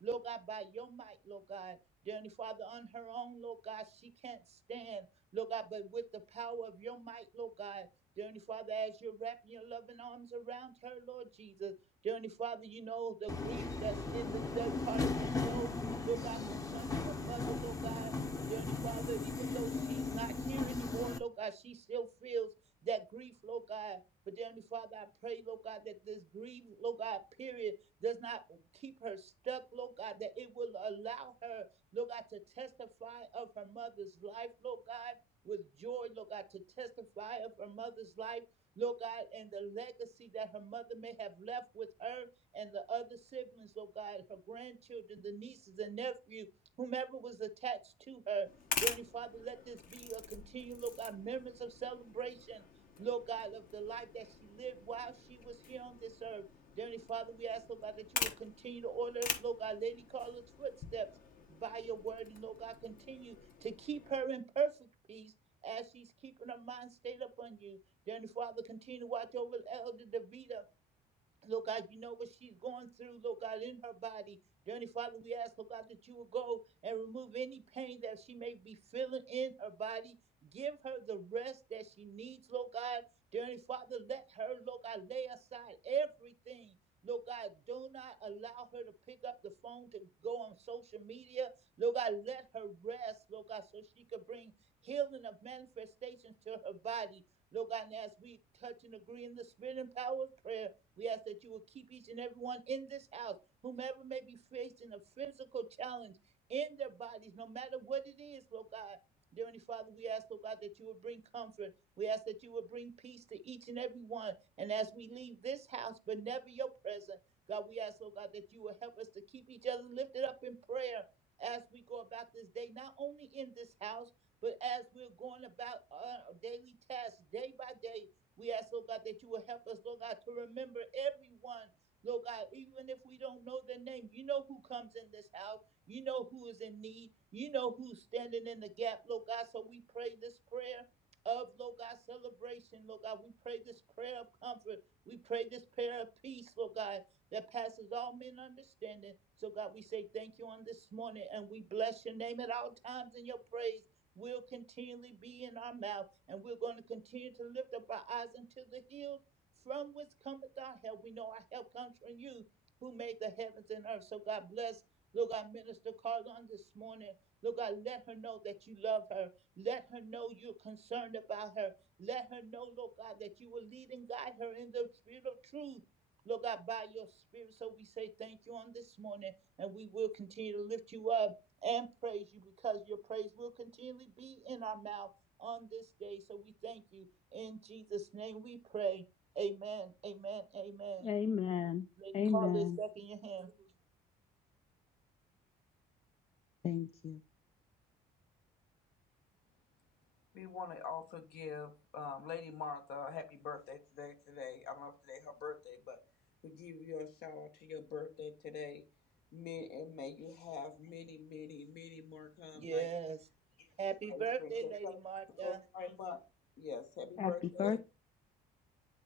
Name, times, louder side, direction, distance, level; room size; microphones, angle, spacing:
voice 1, 0.0-1.8 2.0-5.1 5.3-7.9 8.2-11.7 12.0-15.7 16.0-18.1 18.5-22.5 22.8-24.0 24.3-27.7 28.0-31.6 31.9-35.2 35.4-38.4 38.8-42.3 42.5-46.5 46.8-48.5 48.8-52.6 53.0-56.4 56.8-61.1 61.5-63.4 63.6-65.3 65.6-67.8 68.1-70.6 71.4-74.4 74.7-80.1 80.4-83.0 83.3-86.7 87.0-91.5 91.8-94.5 94.8-97.2 97.5-100.7 101.0-103.4 103.6-106.1 106.5-109.0 109.3-111.7 112.0-117.2 117.5-121.0 121.4-124.1 124.4-128.1 128.4-131.7 132.0-135.6 135.9-140.8 141.2-144.8 145.1-147.0 147.3-149.1 149.4-153.8 154.2-159.2 159.6-162.4 162.8-164.8 165.1-167.1 167.4-169.3 169.6-171.7 172.0-175.8 176.2-179.3 179.6-181.3 181.6-185.1 185.4-187.1 187.3-189.0 189.4-191.1 192.0-193.5 212.5-213.3 213.8-215.6, right 6 dB, 40° right, 0.8 m, -42 dB
Subway metro underground, 13.3-21.2, left 3 dB, 20° left, 0.8 m, -37 dB
sound 1, 48.4-64.2, left 6 dB, 55° left, 1.3 m, -45 dB
voice 2, 191.0-191.8 192.1-192.8 196.6-197.2 217.2-217.3 217.6-217.8, left 7 dB, 35° left, 0.5 m, -34 dB
voice 3, 200.3-206.0 206.4-208.8 209.3-212.9 213.6-213.7 214.1-215.0 215.4-216.2 216.6-217.8, left 6 dB, 75° left, 1.5 m, -45 dB
10.0 x 3.7 x 2.9 m
cardioid pair, 110°, 17 cm